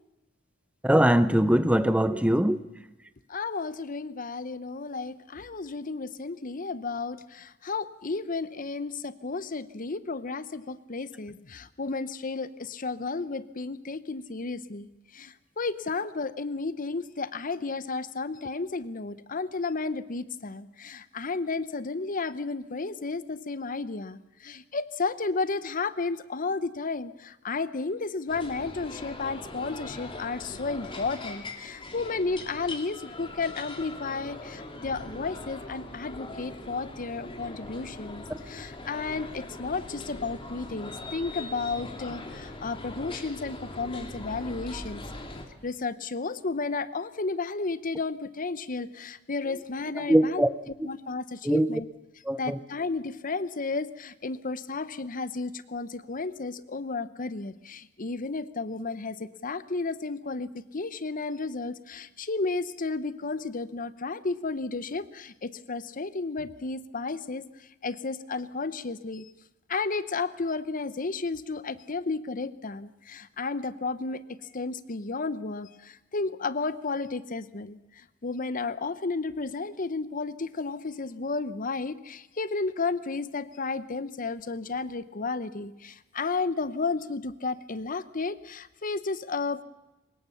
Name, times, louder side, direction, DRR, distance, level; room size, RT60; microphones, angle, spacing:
voice 1, 0.8-2.6 38.3-38.4 50.1-50.5 51.4-51.8 52.3-52.6, right 1 dB, 5° right, 13 dB, 0.7 m, -22 dB
voice 2, 3.3-45.0 45.6-50.4 50.8-51.9 52.4-67.5 67.8-69.3 69.7-89.6, left 3 dB, 45° left, 15 dB, 0.8 m, -33 dB
sound 1, 28.3-45.4, left 2 dB, 25° left, 2.9 m, -41 dB
23.5 x 20.0 x 7.0 m, 1.0 s
head